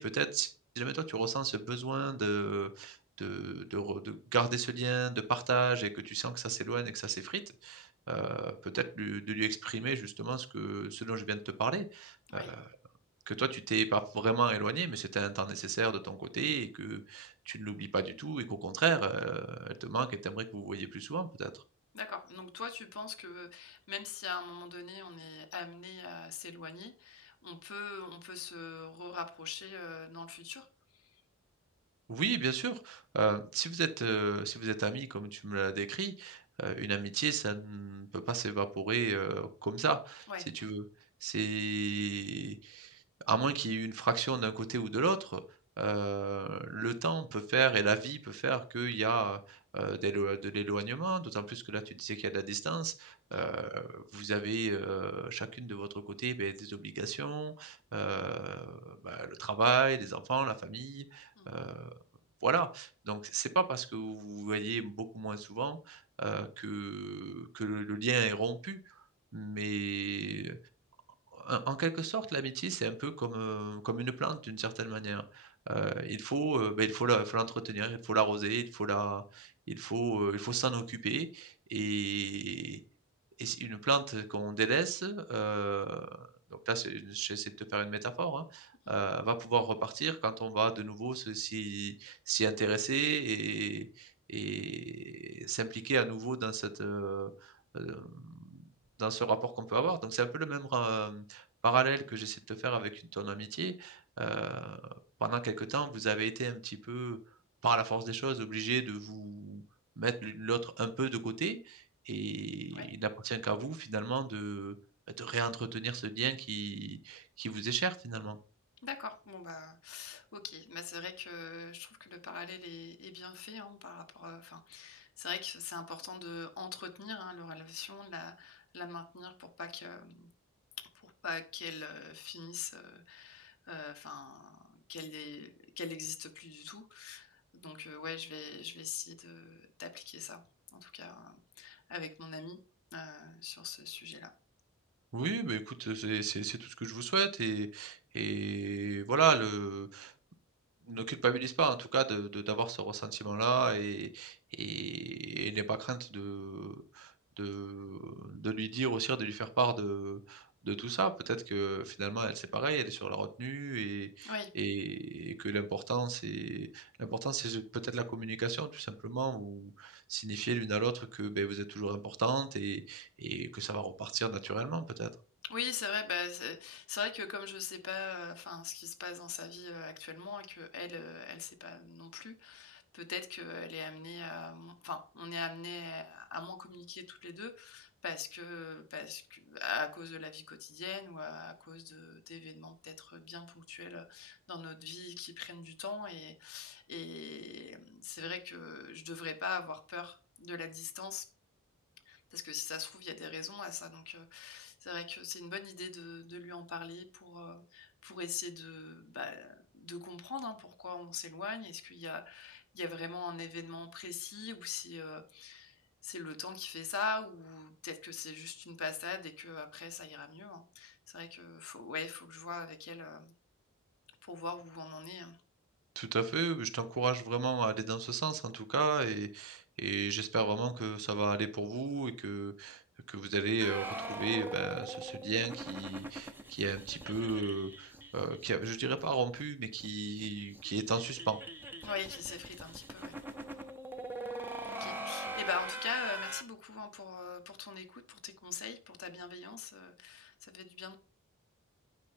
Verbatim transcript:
Peut-être si jamais toi tu ressens ce besoin de de de re de garder ce lien de partage et que tu sens que ça s'éloigne et que ça s'effrite, heu, peut-être lui de lui exprimer justement ce que ce dont je viens de te parler. Heu, Oui. que toi tu t'es pas vraiment éloigné, mais c'était un temps nécessaire de ton côté et que tu ne l'oublies pas du tout et qu'au contraire, heu, elle te manque et tu aimerais que vous vous voyiez plus souvent peut-être? D'accord. Donc toi, tu penses que même si à un moment donné, on est amené à s'éloigner, on peut on peut se re-rapprocher, heu, dans le futur? Oui, bien sûr. Heu, si vous êtes, heu, si vous êtes amis comme tu me l'as décrit, heu, une amitié, ça ne peut pas s'évaporer, heu, comme ça, Ouais. si tu veux. C'est à moins qu'il y ait eu une fraction d'un côté ou de l'autre, heu, le temps peut faire et la vie peut faire qu'il y a, heu, d'élo de l'éloignement, d'autant plus que là, tu disais qu'il y a de la distance. Heu, vous avez, heu, chacune de votre côté, beh, des obligations, heu, bah, le travail, les enfants, la famille, heu, Mmh. voilà. Donc c'est pas parce que vous vous voyez beaucoup moins souvent, heu, que que le le lien est rompu, mais en en quelque sorte, l'amitié, c'est un peu comme, heu, comme une plante d'une certaine manière. Heu, il faut, heu, beh, il faut la il faut l'entretenir, il faut l'arroser, il faut la il faut, heu, il faut s'en occuper et et c'est une plante qu'on délaisse, heu, donc là, c'est j'essaie de te faire une métaphore, hein, heu, va pouvoir repartir quand on va de nouveau se s'y s'y intéresser et et s'impliquer à nouveau dans cette, heu, hem, dans ce rapport qu'on peut avoir. Donc c'est un peu le même ra parallèle que j'essaie de te faire avec une ton amitié. Heu, pendant quelque temps, vous avez été un petit peu, par la force des choses, obligés de vous mettre l'une l'autre un peu de côté et Ouais. il n'appartient qu'à vous finalement de, bah, de réentretenir ce lien qui qui vous est cher finalement. D'accord. Bon, bah, OK. Bah, c'est vrai que je trouve que le parallèle est est bien fait, hein, par rapport à enfin, c'est vrai que c'est important d'entretenir, hein, le relation, la la maintenir pour pas que, pour pas qu'elle, heu, finisse, heu heu, enfin, qu'elle ait qu'elle existe plus du tout. Donc heu, ouais, je vais je vais essayer de d'appliquer ça, en tout cas, heu, avec mon ami, heu, sur ce sujet-là. Oui, bah, écoute, c'est c'est c'est tout ce que je vous souhaite et et voilà le ne culpabilise pas en tout cas de de d'avoir ce ressentiment-là et et et n'aie pas crainte de de de lui dire aussi, de lui faire part de de tout ça. Peut-être que finalement elle, c'est pareil, elle est sur la retenue et Oui. et que l'important c'est l'important c'est peut-être la communication tout simplement ou signifier l'une à l'autre que, beh, vous êtes toujours importantes et et que ça va repartir naturellement peut-être. Oui, c'est vrai, bah, c'est c'est vrai que comme je sais pas, heu, enfin, ce qui se passe dans sa vie, heu, actuellement et qu'elle, heu, elle sait pas non plus, peut-être qu'elle est amenée à moins enfin, on est amené à moins communiquer toutes les deux parce que parce que à cause de la vie quotidienne ou à cause de d'événements peut-être bien ponctuels, dans notre vie qui prennent du temps et et mmh, c'est vrai que je devrais pas avoir peur de la distance parce que si ça se trouve, il y a des raisons à ça, donc heu, c'est vrai que c'est une bonne idée de de lui en parler pour, heu, pour essayer de, bah, de comprendre, hein, pourquoi on s'éloigne. Est-ce qu'il y a il y a vraiment un événement précis ou si, heu, c'est le temps qui fait ça ou peut-être que c'est juste une passade et qu'après ça ira mieux, hein. C'est vrai que faut ouais, faut que je vois avec elle, heu, pour voir où on en est, hein. Tout à fait, je t'encourage vraiment à aller dans ce sens en tout cas et et j'espère vraiment que ça va aller pour vous et que que vous allez, heu, retrouver, bah, ce ce lien qui qui est un petit peu, heu heu, qui a je dirais pas rompu, mais qui qui est en suspens. Oui, qui s'effrite un petit peu, ouais. OK et bah, en tout cas, heu, merci beaucoup, hein, pour, heu, pour ton écoute, pour tes conseils, pour ta bienveillance, heu, ça fait du bien.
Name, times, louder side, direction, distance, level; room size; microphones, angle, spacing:
voice 1, 0.0-12.6 13.3-21.6 32.1-40.3 40.5-40.8 41.2-43.0 43.3-45.4 45.8-61.9 62.4-68.9 69.3-70.6 71.3-82.8 83.4-98.6 99.0-104.8 105.2-107.2 107.6-109.6 110.0-114.8 115.2-118.4 145.1-150.1 150.8-157.1 157.4-175.1 226.0-232.8 233.1-241.4, right 4 dB, 85° right, 0.9 m, -33 dB
voice 2, 21.9-30.7 40.3-40.5 53.3-53.4 61.4-61.5 88.9-89.0 112.7-112.9 118.8-130.3 130.8-140.4 140.7-142.6 142.9-144.3 164.2-164.5 175.4-201.2 202.1-215.8 216.0-223.3 224.2-225.4 241.8-243.2 244.6-251.0, left 5 dB, 85° left, 1.2 m, -42 dB
sound 1, 233.6-238.7 239.0-239.1 239.4-239.5 239.7-246.4, right 2 dB, 10° right, 0.7 m, -42 dB
9.2 x 5.7 x 3.5 m
head